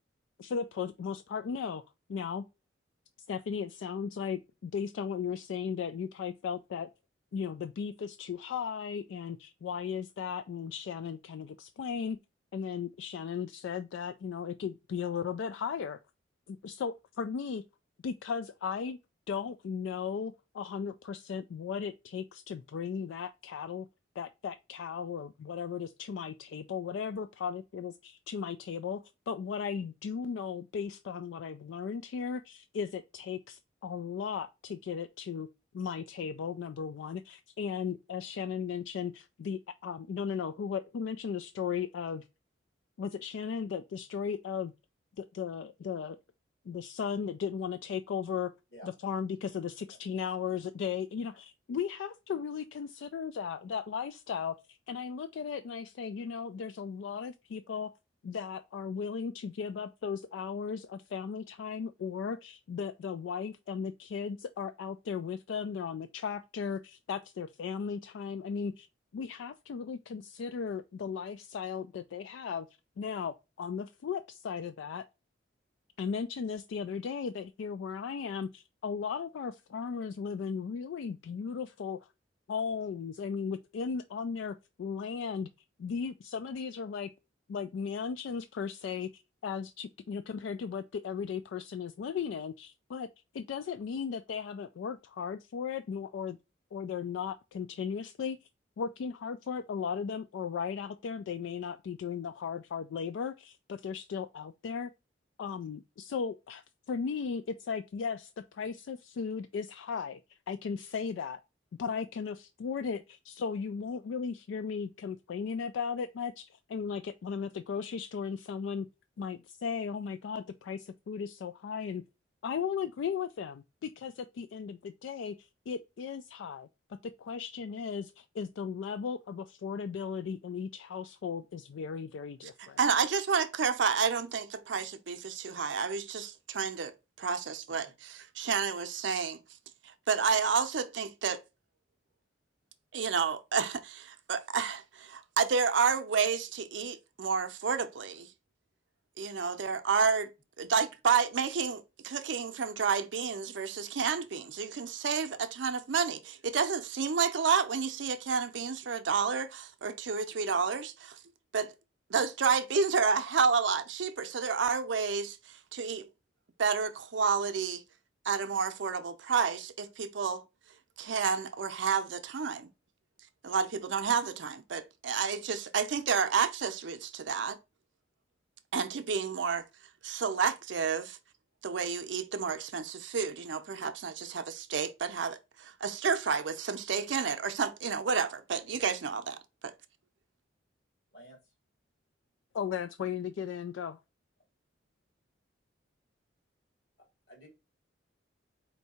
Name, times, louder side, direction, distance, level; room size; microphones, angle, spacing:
voice 1, 0.4-1.8 2.1-2.4 3.3-6.9 7.3-12.2 12.5-16.0 16.5-17.6 18.0-19.0 19.3-23.9 24.2-29.0 29.3-35.5 35.7-42.2 43.0-44.7 45.2-46.2 46.7-48.5 48.8-57.9 58.2-68.9 69.1-72.7 73.0-75.1 76.0-82.0 82.5-85.5 85.8-87.1 87.5-96.4 96.7-98.4 98.8-104.9 105.4-110.2 110.5-111.4 111.8-118.9 119.2-122.0 122.4-126.7 127.0-132.8 192.5-194.0, left 6 dB, 75° left, 0.3 m, -36 dB
voice 2, 132.8-136.9 137.2-139.4 140.1-141.4 142.9-148.3 149.2-150.3 150.6-161.2 161.5-161.7 162.1-165.4 165.7-166.1 166.6-167.8 168.3-170.4 171.0-172.7 173.4-177.6 178.7-179.6 180.0-181.2 181.6-189.4 189.6-189.7, right 5 dB, 70° right, 0.6 m, -30 dB
voice 3, 191.1-191.5 197.3-197.5, equal, 60° left, 2.8 m, -52 dB
4.5 x 2.7 x 4.1 m
head